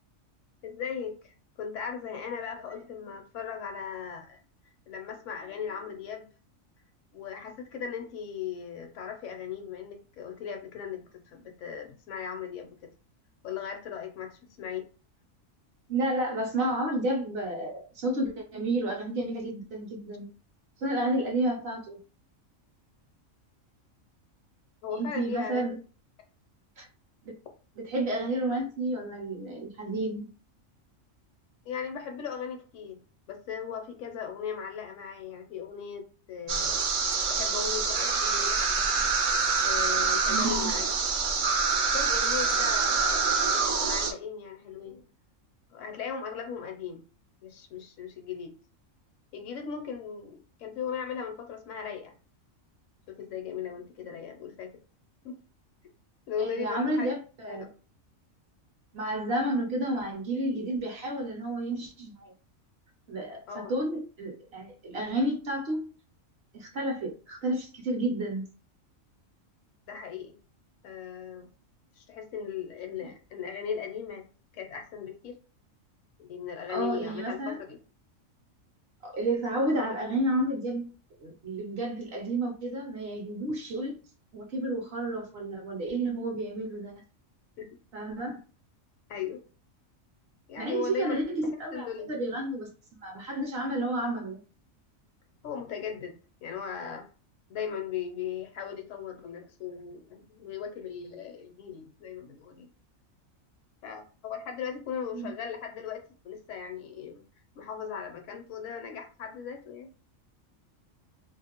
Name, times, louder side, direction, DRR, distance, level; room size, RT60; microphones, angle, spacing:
voice 1, 0.6-4.4 4.9-6.3 7.1-12.8 13.4-14.9 24.8-25.6 31.7-33.0 33.3-36.8 37.3-39.0 39.6-40.9 41.9-43.3 43.8-45.0 45.7-47.0 47.4-48.5 49.3-52.1 53.1-54.7 55.2-55.4 56.3-57.1 57.5-57.7 63.5-63.7 69.9-70.4 70.8-71.5 72.0-74.3 74.5-75.4 76.2-77.8 87.6-87.7 89.1-89.4 90.5-91.2 91.7-92.3 95.4-96.1 96.4-97.1 97.5-102.7 103.8-107.2 107.6-109.9, left 7 dB, 70° left, 5 dB, 0.9 m, -38 dB
voice 2, 15.9-20.3 20.8-22.0 24.9-25.8 26.8-26.9 27.2-27.3 27.8-30.3 40.3-40.7 56.4-57.7 58.9-62.3 63.1-65.9 66.5-68.5 73.0-73.1 76.7-77.6 79.0-80.9 81.2-84.0 84.3-86.9 87.9-88.4 90.6-92.7 93.0-94.4 105.1-105.3, right 1 dB, 55° right, 0 dB, 0.9 m, -31 dB
sound 1, 36.5-44.1, right 4 dB, 75° right, 0.4 m, -26 dB
2.5 x 2.5 x 2.8 m, 0.38 s
omnidirectional pair, 1.4 m